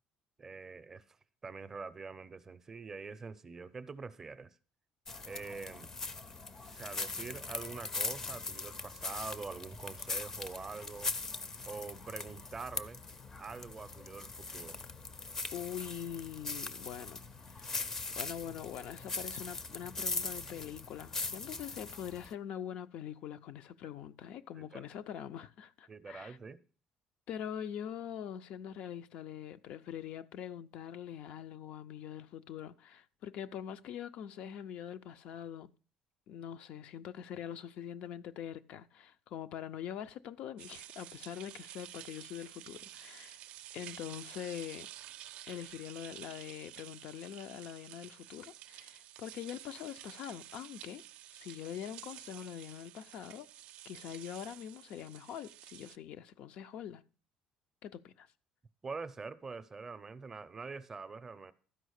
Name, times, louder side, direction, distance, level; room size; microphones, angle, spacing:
voice 1, 0.4-1.2 1.4-4.5 5.2-5.9 6.7-11.1 11.6-13.0 13.3-14.8 24.6-24.8 25.9-26.6 58.8-61.5, right 4 dB, 20° right, 0.5 m, -45 dB
sound 1, 5.1-22.3, left 3 dB, 25° left, 0.5 m, -41 dB
voice 2, 15.5-26.4 27.3-35.7 36.3-43.4 43.7-44.9 45.5-51.0 51.3-53.5 53.8-57.0 57.8-58.3, left 10 dB, 65° left, 0.5 m, -44 dB
sound 2, 40.6-56.0, right 13 dB, 70° right, 0.4 m, -51 dB
12.5 x 5.0 x 6.4 m
cardioid pair, 150°, 2 cm